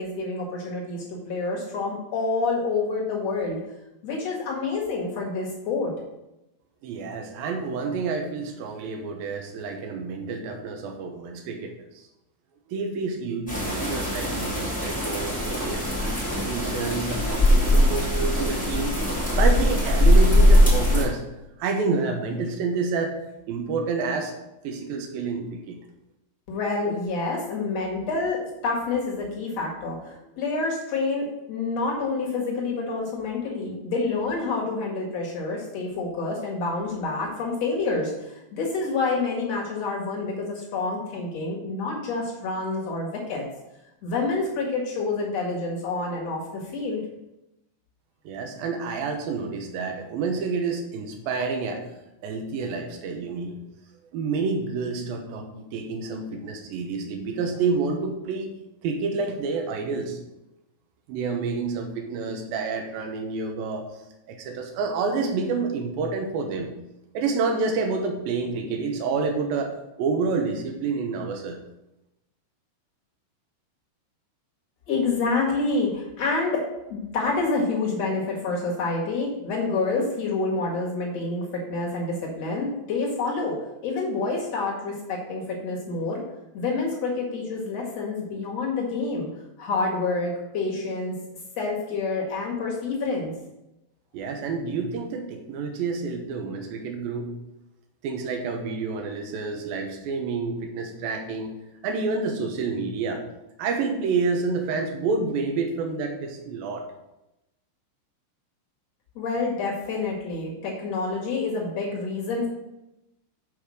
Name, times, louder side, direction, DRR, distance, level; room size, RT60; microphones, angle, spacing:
voice 1, 0.0-3.6 4.0-5.9 26.5-43.4 44.0-47.0 74.9-83.6 83.8-86.2 86.5-89.3 89.6-91.2 91.6-93.3 109.1-112.5, left 3 dB, 50° left, -2 dB, 2.1 m, -28 dB
voice 2, 6.8-11.8 12.7-15.9 16.4-19.0 19.4-21.2 21.6-23.2 23.5-24.4 24.6-25.8 48.3-51.8 52.2-53.6 54.1-58.5 58.8-60.2 61.1-63.9 64.3-66.7 67.1-69.7 70.0-71.6 94.1-97.3 98.0-101.5 101.8-103.2 103.6-106.9, right 4 dB, 70° right, 4 dB, 2.3 m, -28 dB
sound 1, 13.5-21.0, left 1 dB, 5° left, 0.8 m, -21 dB
7.8 x 5.2 x 6.4 m, 0.92 s
omnidirectional pair, 5.4 m